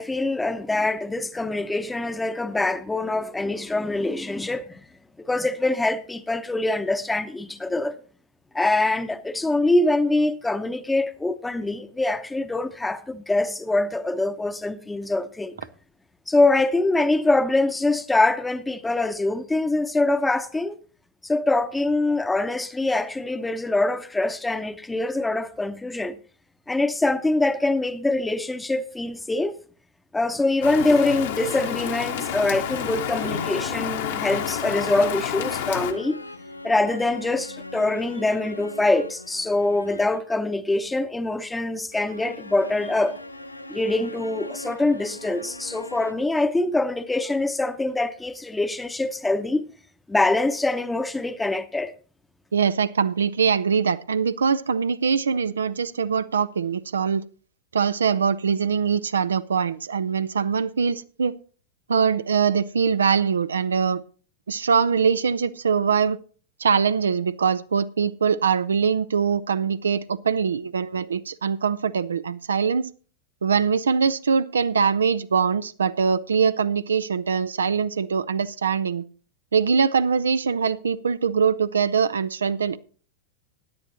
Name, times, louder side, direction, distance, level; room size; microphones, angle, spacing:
voice 1, 0.0-4.9 5.2-7.9 8.5-15.5 16.3-20.8 21.2-26.2 26.7-29.6 30.1-36.2 36.6-43.1 43.7-49.7 50.1-51.9, left 2 dB, 10° left, 0.8 m, -24 dB
Rain, 30.6-35.9, left 9 dB, 55° left, 1.2 m, -29 dB
sound 1, 31.1-40.4 41.9-46.1, left 2 dB, 80° left, 0.5 m, -40 dB
voice 2, 52.5-57.2 57.7-61.3 61.9-64.0 64.5-66.2 66.6-72.9 73.4-79.0 79.5-82.8, right 6 dB, 70° right, 0.4 m, -22 dB
16.5 x 9.9 x 2.8 m
figure-of-eight pair, 90°, 0 cm